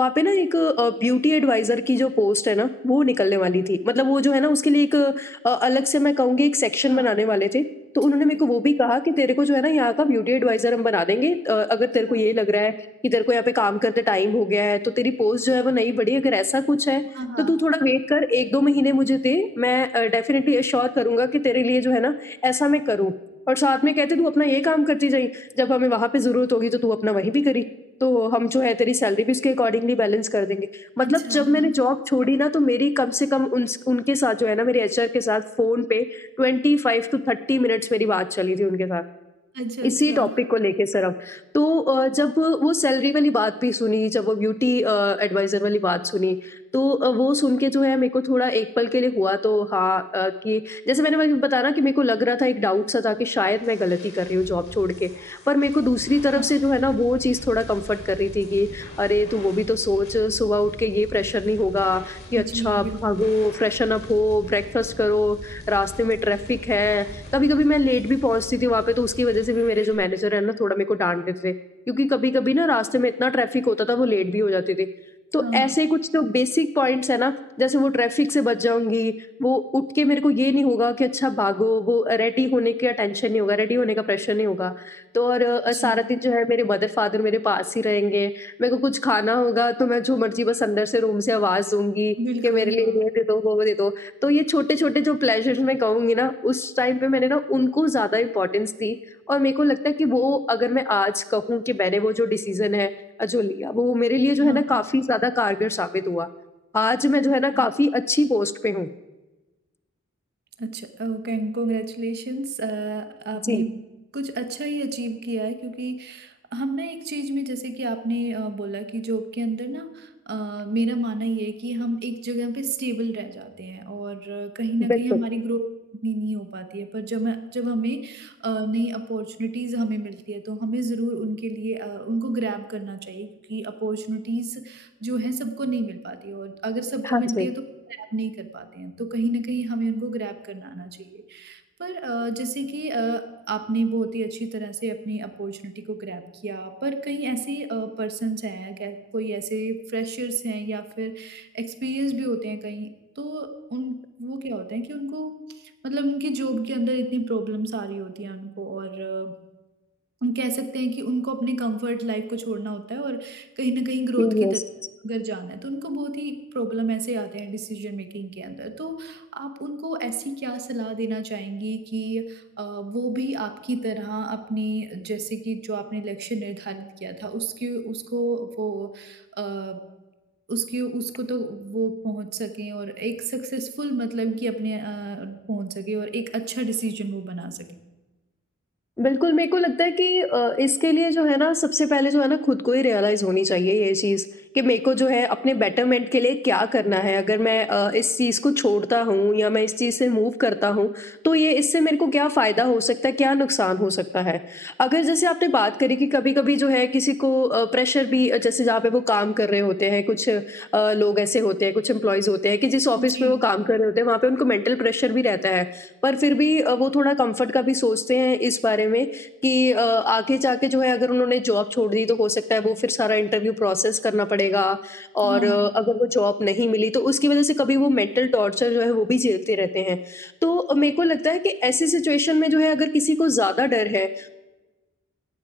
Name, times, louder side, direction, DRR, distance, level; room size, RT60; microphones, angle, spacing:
voice 1, 0.0-7.6 7.9-12.7 13.0-17.0 17.4-23.1 23.5-27.6 28.0-39.0 39.8-71.5 71.9-74.9 75.3-79.1 79.4-92.2 92.4-99.0 99.3-102.9 103.2-106.3 106.7-108.9 113.5-113.6 124.9-125.2 137.1-137.5 164.2-164.5 189.0-194.3 194.5-234.3, left 2 dB, 10° left, 14 dB, 0.3 m, -21 dB
voice 2, 17.1-17.6 31.0-31.7 39.5-40.3 56.3-56.6 62.4-63.3 75.4-75.8 85.7-86.1 92.2-93.0 104.4-104.8 107.5-107.7 110.6-113.8 114.1-125.7 125.9-152.9 153.2-159.4 160.2-164.6 165.0-179.8 180.5-187.7 213.0-213.4 225.2-225.7, right 2 dB, 55° right, 10 dB, 0.9 m, -29 dB
sound 1, 53.0-69.9, left 1 dB, 55° left, 3.4 m, -41 dB
17.0 x 7.6 x 4.8 m, 1.1 s
head